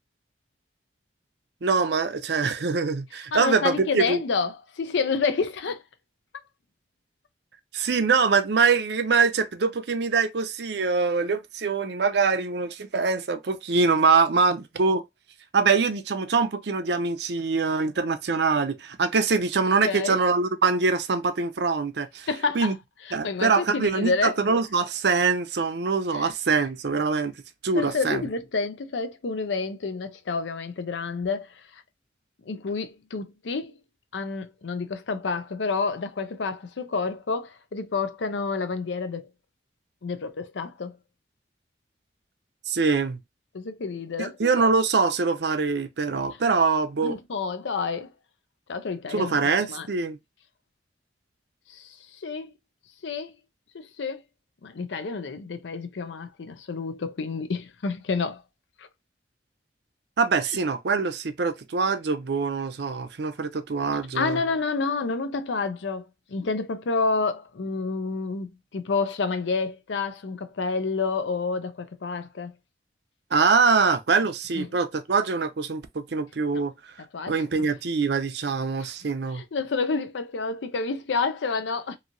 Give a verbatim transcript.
No, ma cioè Ah, me lo vabbè, ma stavi perché tu chiedendo? Sì, sì, l'Uzbekistan. sì, no, ma, ma- ma, cioè, dopo che mi dai così eh, le opzioni, magari uno ci pensa un pochino, ma, ma boh. Vabbè, io diciamo, ho un pochino di amici eh, internazionali, anche se diciamo non è che hanno Ok. la loro bandiera stampata in fronte, quindi, eh, Poi però immagino che capito, ogni tanto ridere. non lo so, ha senso, non lo so, ha senso, veramente, ti giuro, ha Sarebbe senso. divertente fare tipo un evento in una città ovviamente grande, in cui tutti, han- non dico stampato, però da qualche parte sul corpo riportano la bandiera de- del proprio stato. Sì, Cosa che io, ridere. io non lo so se lo farei, però, però, Ma boh, no, dai. Tra l'altro tu l'Italia è lo molto male. faresti? Sì, sì, sì, sì. Ma l'Italia è uno dei, dei paesi più amati in assoluto, quindi perché no? Vabbè, sì, no, quello sì, però tatuaggio, boh, non lo so, fino a fare Ah, no, tatuaggio. no, no, no, non un tatuaggio. Intendo proprio mm, tipo sulla maglietta, su un cappello o da qualche parte. Ah, quello sì, Mm. però il tatuaggio è una cosa un pochino No, più tatuaggi no. impegnativa, diciamo, sì, no. Non sono così patriottica, mi spiace, ma no.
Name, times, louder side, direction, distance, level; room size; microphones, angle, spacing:
voice 1, 1.6-4.2 7.7-15.0 15.5-22.3 22.5-22.8 23.1-27.3 27.6-28.2 42.7-43.2 44.2-47.2 49.1-50.2 60.2-64.4 73.3-76.7 77.3-79.4, right 4 dB, 70° right, 0.5 m, -24 dB
voice 2, 3.3-5.8 19.8-20.2 22.3-22.7 23.2-24.3 26.1-26.3 27.7-31.5 32.5-33.7 34.1-39.3 40.0-41.0 43.5-44.4 47.0-48.1 48.7-49.4 49.7-49.9 51.7-51.9 52.2-52.5 53.0-53.3 53.7-54.2 54.6-58.4 58.8-58.9 64.1-72.5 74.6-74.7 77.1-77.3 78.8-78.9 79.3-82.0, left 4 dB, 90° left, 0.5 m, -29 dB
3.0 x 2.7 x 2.5 m
head